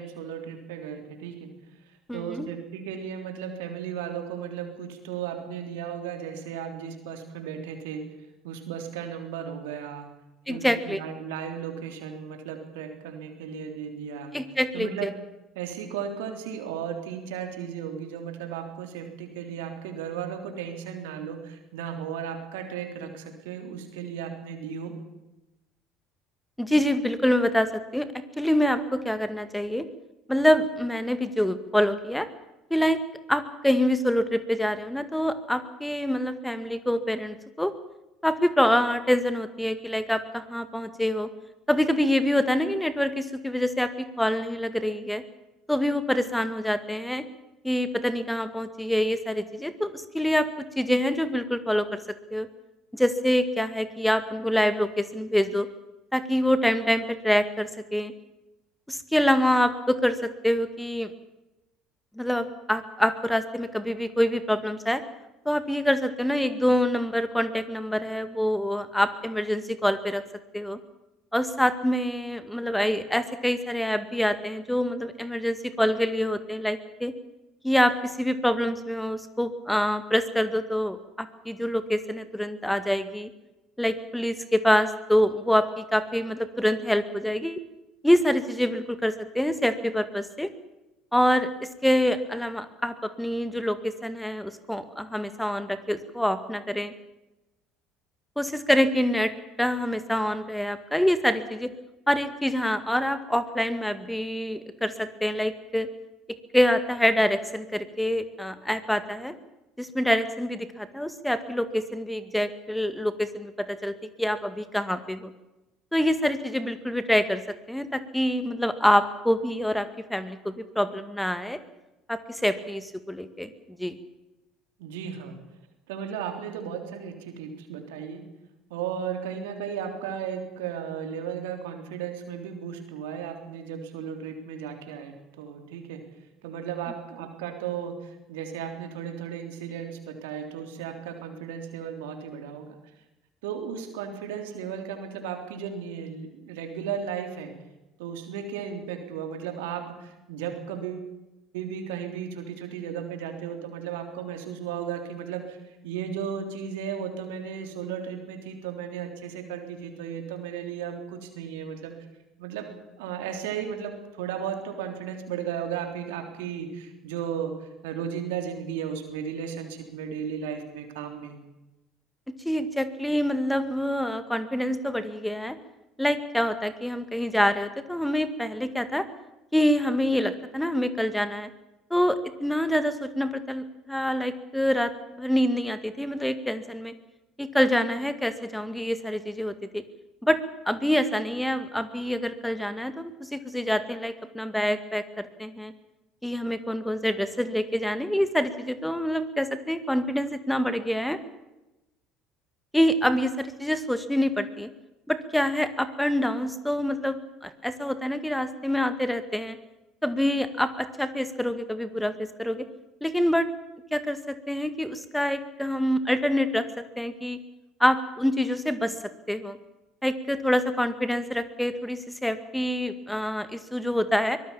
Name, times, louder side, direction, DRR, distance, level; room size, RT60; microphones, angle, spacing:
voice 1, 0.0-1.5 2.1-8.1 8.4-10.1 10.5-14.3 14.7-15.1 15.6-24.9 124.8-125.4 125.9-128.3 128.7-136.0 136.4-142.7 143.4-147.5 148.0-151.1 151.5-155.6 155.8-162.0 162.4-162.7 163.0-171.4, right 8 dB, 75° right, 5 dB, 3.5 m, -35 dB
voice 2, 2.1-2.5 10.5-11.0 14.3-15.1 26.6-28.1 28.4-29.9 30.3-32.3 32.7-33.0 33.3-37.7 38.2-41.3 41.7-45.2 45.7-47.2 47.6-50.5 50.8-52.0 52.3-52.5 52.9-55.7 56.1-58.1 58.9-61.1 62.2-65.0 65.5-70.2 70.5-70.8 71.3-77.1 77.6-83.3 83.8-87.6 88.0-90.5 91.1-91.5 91.8-96.9 98.4-99.3 99.6-101.7 102.1-105.9 106.5-109.3 109.8-113.9 114.2-115.3 115.9-117.4 117.7-121.6 122.1-123.5 123.8-124.0 172.5-175.6 176.0-179.1 179.5-181.5 181.9-186.9 187.4-189.8 190.2-190.4 190.7-195.7 196.2-201.2 202.7-204.7 205.1-209.6 210.0-212.7 213.0-213.5 213.9-216.7 217.0-217.4 217.8-219.0 219.3-219.6 220.0-224.4, equal, 5° left, 11 dB, 2.1 m, -26 dB
23.5 x 19.0 x 7.3 m, 1.0 s
hypercardioid pair, 60°, 0 cm